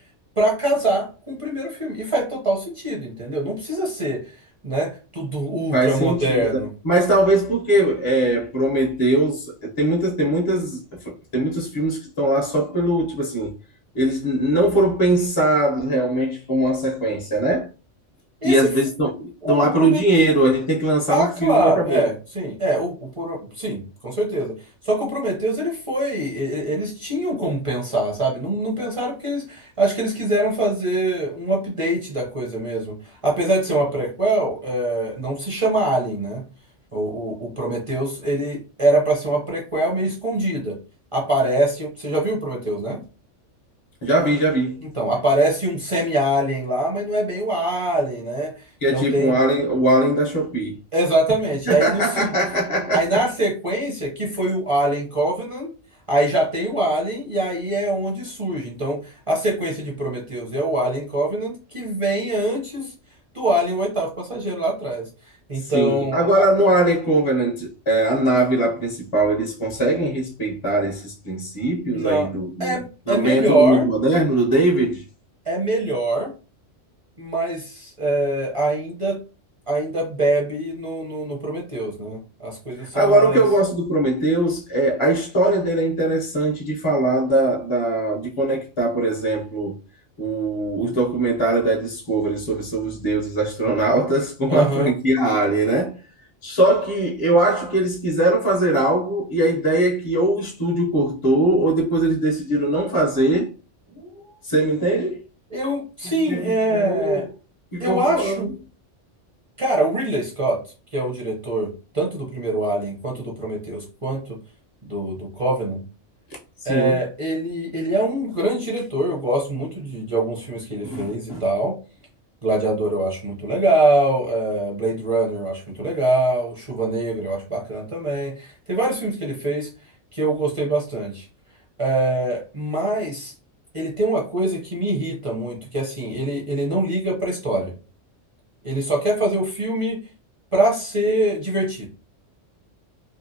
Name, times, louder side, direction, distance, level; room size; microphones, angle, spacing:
voice 1, 0.4-4.4 4.6-6.7 18.4-18.6 19.4-20.4 21.1-24.5 24.8-36.4 36.9-40.8 41.1-43.0 44.8-48.5 48.9-49.4 50.9-52.3 52.9-55.7 56.1-62.9 63.3-65.1 65.5-66.4 71.9-72.3 72.6-73.8 75.5-76.3 77.2-79.2 79.7-83.4 94.5-94.9 105.5-107.2 107.8-108.5 109.6-110.6 110.9-111.7 111.9-114.4 114.8-115.8 116.6-121.8 122.4-129.7 130.1-131.2 131.8-133.3 133.7-137.7 138.6-140.0 140.5-141.9, right 1 dB, 35° right, 0.5 m, -23 dB
voice 2, 5.7-6.6 6.8-13.5 13.9-17.7 18.4-22.1 44.0-44.8 48.8-50.8 51.7-53.0 65.6-75.0 82.9-89.8 90.2-96.0 96.4-103.5 104.0-104.1 104.4-105.2 106.3-107.2 107.7-108.5 116.6-117.0 120.8-121.4, right 1 dB, 40° left, 0.4 m, -21 dB
2.7 x 2.5 x 2.6 m
omnidirectional pair, 1.3 m